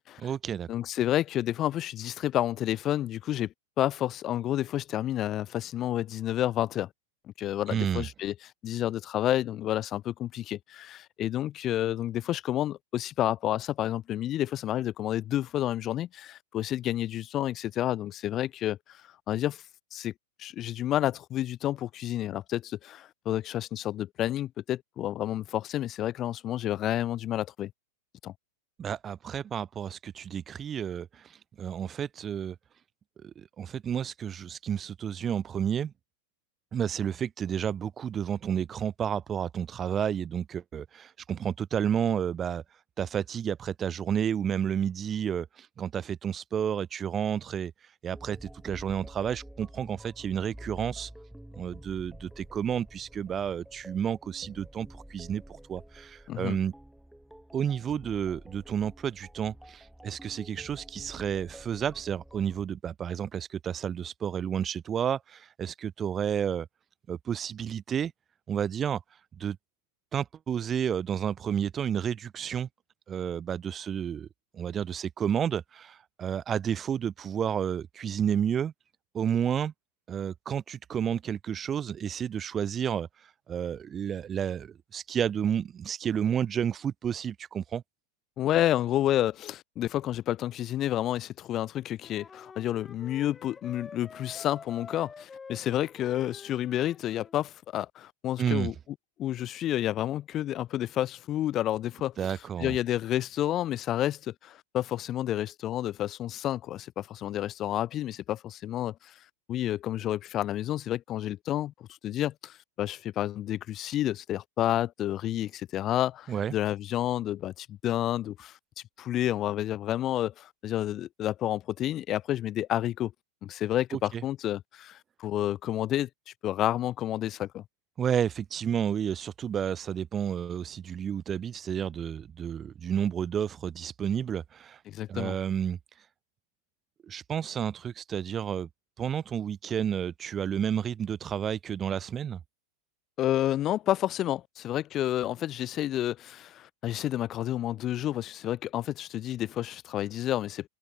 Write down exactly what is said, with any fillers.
OK, Donc d'accord. c'est vrai que des fois un peu je suis distrait par mon téléphone, du coup j'ai pas force en gros des fois je termine à facilement ouais dix-neuf heures-vingt heures. Donc heu, voilà des fois je Mmh. fais dix heures de travail donc voilà c'est un peu compliqué. Et donc heu, donc des fois je commande aussi par rapport à ça, par exemple le midi, des fois ça m'arrive de commander deux fois dans la même journée pour essayer de gagner du temps et cetera. Donc c'est vrai que on va dire f c'est j'ai du mal à trouver du temps pour cuisiner. Alors peut-être, heu, faudrait que je fasse une sorte de planning peut-être pour vraiment me forcer, mais c'est vrai que là en ce moment j'ai vraiment du mal à trouver du temps. Bah, après par rapport à ce que tu décris, heu heu, en fait, heu heu, en fait moi ce que je ce qui me saute aux yeux en premier, bah, c'est le fait que tu es déjà beaucoup devant ton écran par rapport à ton travail et donc heu, je comprends totalement, heu, bah, ta fatigue après ta journée ou même le midi, heu, quand tu as fait ton sport et tu rentres et et après tu es toute la journée en travail. Je comprends qu'en fait, il y a une récurrence, heu, de de tes commandes puisque, bah, heu, tu manques aussi de temps pour cuisiner pour toi. Mmh mh. Hem, au niveau de de ton emploi du temps, est-ce que c'est quelque chose qui serait faisable? C'est-à-dire au niveau de, bah, par exemple, est-ce que ta salle de sport est loin de chez toi? Est-ce que tu aurais, heu heu, possibilité, on va dire, de t'imposer, heu, dans un premier temps, une réduction, heu, bah, de ce on va dire, de ces commandes, heu, à défaut de pouvoir, heu, cuisiner mieux, au moins, heu, quand tu te commandes quelque chose, essaie de choisir, heu la la ce qu'il y a de m ce qui est le moins junk food possible, tu comprends? Ouais, en gros, ouais, heu, des fois quand j'ai pas le temps de cuisiner, vraiment essayer de trouver un truc, heu, qui est, on va dire le mieux po m le plus sain pour mon corps. Mais c'est vrai que sur Uber Eats, il y a pas f ah, ou en tout cas Mmh. où où où je suis, heu, il y a vraiment que des un peu des fast-food. Alors des fois, je veux dire, il D'accord. y a des restaurants, mais ça reste pas forcément des restaurants de façon sain, quoi. C'est pas forcément des restaurants rapides, mais c'est pas forcément, heu, oui, heu, comme j'aurais pu faire à la maison. C'est vrai que quand j'ai le temps, pour tout te dire, bah, je fais par exemple des glucides, c'est-à-dire pâtes, heu, riz et cetera, Ouais. de la viande, bah, type dinde ou type poulet, on va on va dire vraiment, heu, on va dire, heu, l'apport en protéines et après je mets des haricots. Donc c'est vrai que par OK. contre, heu, pour, heu, commander, tu peux rarement commander ça, quoi. Ouais, effectivement, oui, heu, surtout, bah, ça dépend, heu, aussi du lieu où tu habites, c'est-à-dire de de du nombre d'offres disponibles. Exactement. Hem, je pense à un truc, c'est-à-dire, heu, pendant ton week-end, heu, tu as le même rythme de travail que dans la semaine? Heu, non, pas forcément. C'est vrai que en fait, j'essaye de bah, j'essaie de m'accorder au moins deux jours parce que c'est vrai qu'en fait, je te dis, des fois, je travaille dix heures, mais c'est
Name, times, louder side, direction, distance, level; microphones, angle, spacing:
voice 1, 0.2-0.7 7.7-8.1 28.8-32.5 33.2-35.9 36.7-42.6 43.0-47.7 48.0-51.1 51.6-56.7 57.5-66.7 67.1-68.1 68.5-69.0 69.4-69.6 70.1-72.7 73.1-74.3 74.5-78.7 79.1-79.7 80.1-83.1 83.5-87.8 98.4-98.7 102.2-102.8 116.3-116.5 123.9-124.2 128.0-134.8 135.1-135.8 137.0-138.7 139.0-142.4, right 8 dB, 25° right, 1.3 m, -31 dB
voice 2, 0.7-6.9 7.4-8.3 8.6-19.0 19.3-19.6 19.9-20.1 20.4-27.7 28.2-28.3 56.3-56.6 88.4-98.7 99.2-102.1 102.6-109.1 109.5-118.5 119.0-123.1 123.4-126.1 126.4-127.6 134.9-135.3 143.2-150.7, left 12 dB, 35° left, 1.0 m, -30 dB
sound 1, 48.1-62.7, right 1 dB, ahead, 7.6 m, -49 dB
Wind instrument woodwind instrument, 92.0-97.4, left 5 dB, 15° left, 1.1 m, -48 dB
hypercardioid pair, 110°, 0 cm